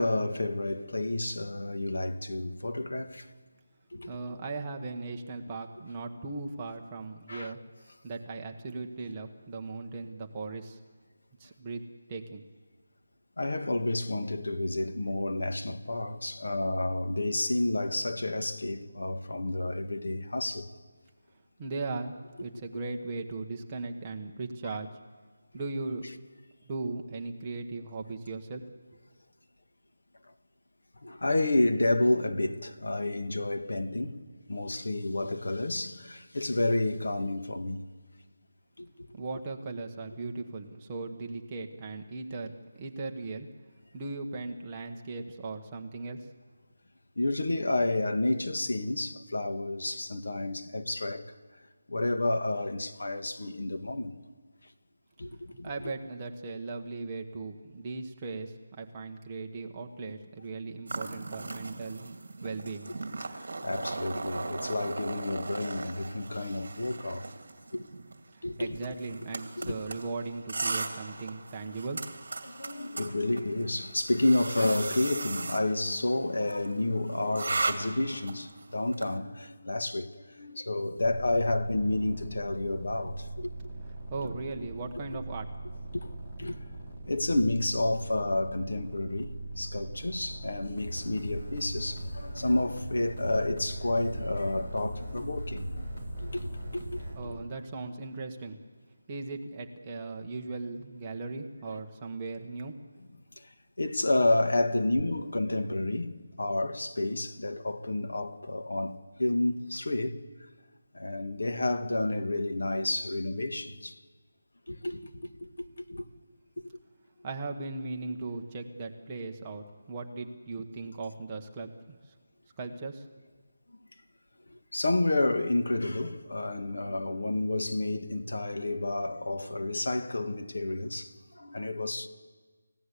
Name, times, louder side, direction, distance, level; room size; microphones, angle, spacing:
voice 1, 0.0-3.3 3.9-4.1 7.3-7.5 13.4-20.7 24.7-24.8 31.0-34.2 34.5-37.9 38.8-38.9 47.2-51.3 51.9-54.2 55.2-55.7 63.4-67.3 67.7-67.8 68.4-68.8 69.6-69.8 72.4-83.5 85.9-86.1 86.4-86.6 87.1-95.9 96.2-97.4 103.4-110.2 110.9-114.0 114.7-116.0 116.7-116.8 124.5-132.1, left 2 dB, 75° left, 2.0 m, -30 dB
voice 2, 4.1-7.6 8.0-10.8 11.4-11.8 12.1-12.4 21.6-24.9 25.5-26.1 26.7-28.6 39.1-43.5 43.9-46.3 55.6-62.1 62.4-62.9 68.6-72.1 84.1-85.5 97.2-98.6 99.1-102.8 117.2-122.0 122.6-123.1, right 3 dB, 15° right, 1.0 m, -38 dB
sound 1, 60.9-79.2, right 3 dB, 45° right, 2.5 m, -38 dB
sound 2, 81.0-97.4, right 2 dB, 5° left, 2.0 m, -42 dB
sound 3, 90.8-97.2, equal, 30° left, 6.3 m, -40 dB
30.0 x 16.0 x 8.3 m
figure-of-eight pair, 180°, 0 cm